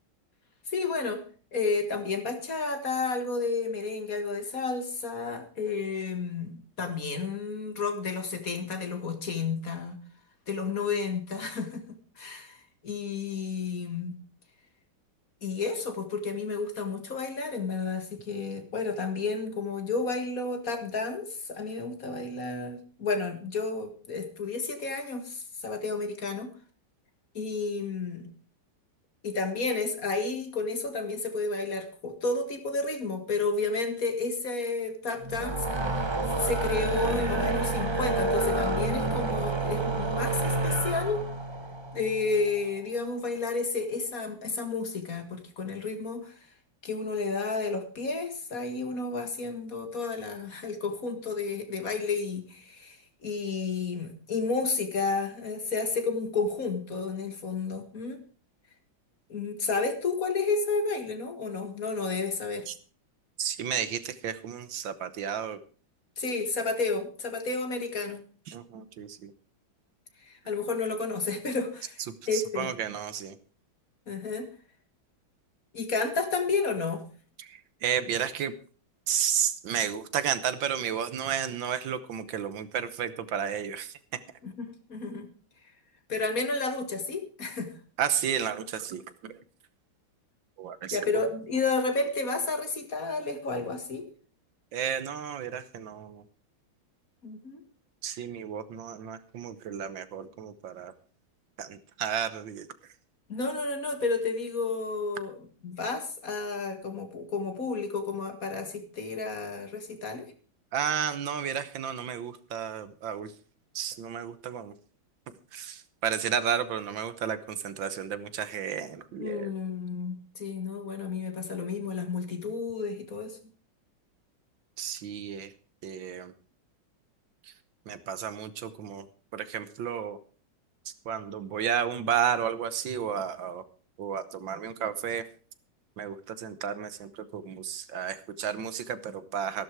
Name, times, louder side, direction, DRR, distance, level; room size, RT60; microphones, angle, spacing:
voice 1, 0.7-1.2 1.5-10.0 10.5-11.8 12.2-14.2 15.4-26.5 27.3-28.3 29.2-36.0 36.4-41.2 41.9-46.5 46.8-58.2 59.3-62.7 66.2-68.2 70.2-72.0 72.3-72.7 74.1-74.5 75.7-77.0 84.4-85.3 86.1-87.7 90.9-94.1 97.2-97.6 103.3-110.3 119.2-123.4, left 4 dB, 45° left, 7 dB, 2.1 m, -31 dB
sound 1, 35.2-42.6, right 2 dB, 30° right, 0.5 m, -29 dB
voice 2, 63.4-65.6 68.5-69.3 72.3-73.4 77.4-78.5 79.1-83.9 88.0-89.3 90.6-91.0 94.7-96.2 98.0-100.9 101.6-102.7 110.7-113.3 113.8-114.7 115.5-119.5 124.8-125.5 125.8-126.3 127.9-129.1 129.3-130.2 130.9-133.6 134.0-135.3 136.0-139.6, right 8 dB, 70° right, 13 dB, 1.7 m, -32 dB
14.5 x 12.5 x 4.7 m, 0.39 s
omnidirectional pair, 2.2 m